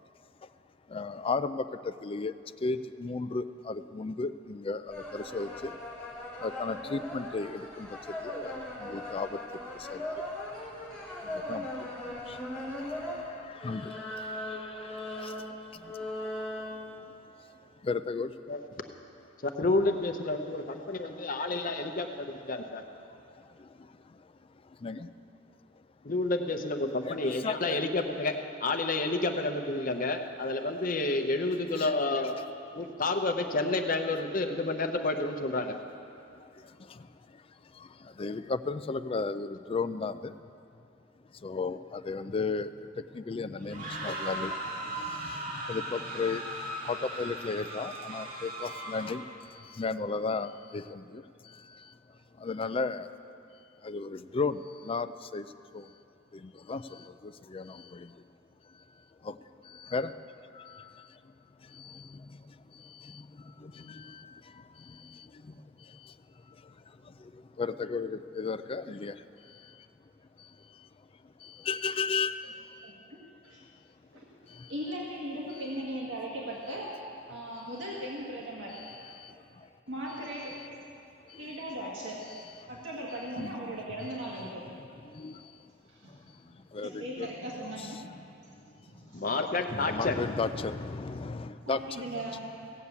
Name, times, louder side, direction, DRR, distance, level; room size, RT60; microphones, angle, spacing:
voice 1, 0.9-5.7 6.4-9.4 9.7-10.2 11.2-12.4 12.9-15.5 15.7-15.9 17.8-18.3 23.6-23.9 24.8-25.1 27.0-27.8 31.8-31.9 36.4-37.1 37.7-40.4 41.4-46.5 46.8-51.9 52.4-53.1 53.8-55.5 55.7-55.9 56.3-58.1 59.2-59.4 59.6-60.1 60.5-61.1 61.6-66.1 66.6-66.7 67.0-69.7 70.4-70.5 71.4-72.5 74.5-74.7 79.2-79.3 81.3-81.5 83.4-83.5 85.1-85.5 86.7-87.3 89.7-91.8 92.1-92.2, left 4 dB, 30° left, 11 dB, 0.4 m, -35 dB
sound 1, 4.9-13.2 13.6-16.8, left 1 dB, 5° left, 3.4 m, -39 dB
voice 2, 19.6-22.8 26.0-28.3 28.6-32.4 32.8-35.8 89.1-90.2, left 2 dB, 45° left, 6 dB, 0.8 m, -30 dB
sound 2, 43.6-49.4, right 1 dB, 50° right, 2.0 m, -38 dB
voice 3, 72.8-73.6 74.1-74.2 74.7-76.9 77.3-78.8 79.9-80.5 81.4-82.2 82.7-84.6 85.9-86.2 86.8-88.3 88.6-89.4 91.7-92.5, right 1 dB, 80° right, -4 dB, 1.8 m, -38 dB
16.5 x 7.3 x 8.2 m, 2.6 s
head